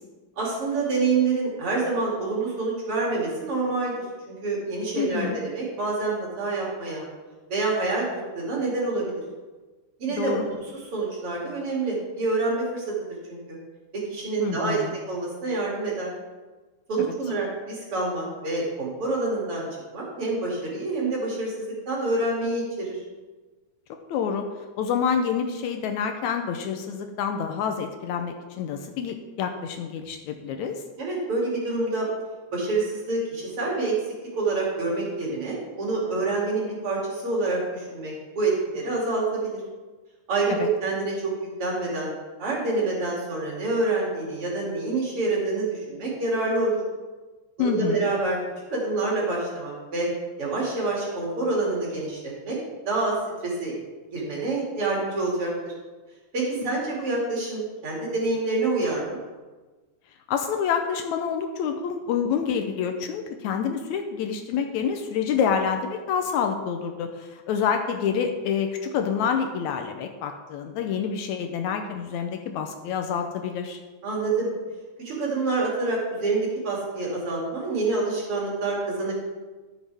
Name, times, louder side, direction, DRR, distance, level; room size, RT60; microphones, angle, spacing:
voice 1, 0.4-3.9 4.3-7.1 7.5-9.1 10.0-10.5 10.9-12.8 13.3-13.6 13.9-14.8 15.1-16.1 16.9-19.7 19.9-23.0 31.0-32.1 32.5-39.6 40.3-41.3 41.6-42.1 42.4-46.8 47.6-48.4 48.7-50.1 50.4-52.6 52.9-53.1 53.4-53.7 54.1-55.7 56.3-59.2 74.0-74.5 75.0-79.1, right 3 dB, 45° right, -4 dB, 3.4 m, -27 dB
voice 2, 5.0-5.4 10.1-10.4 14.4-15.0 24.1-24.5 24.8-30.8 40.6-40.7 47.6-48.1 56.6-56.7 60.3-73.8, left 7 dB, 80° left, 5 dB, 1.9 m, -27 dB
14.0 x 7.3 x 3.5 m, 1.3 s
omnidirectional pair, 3.6 m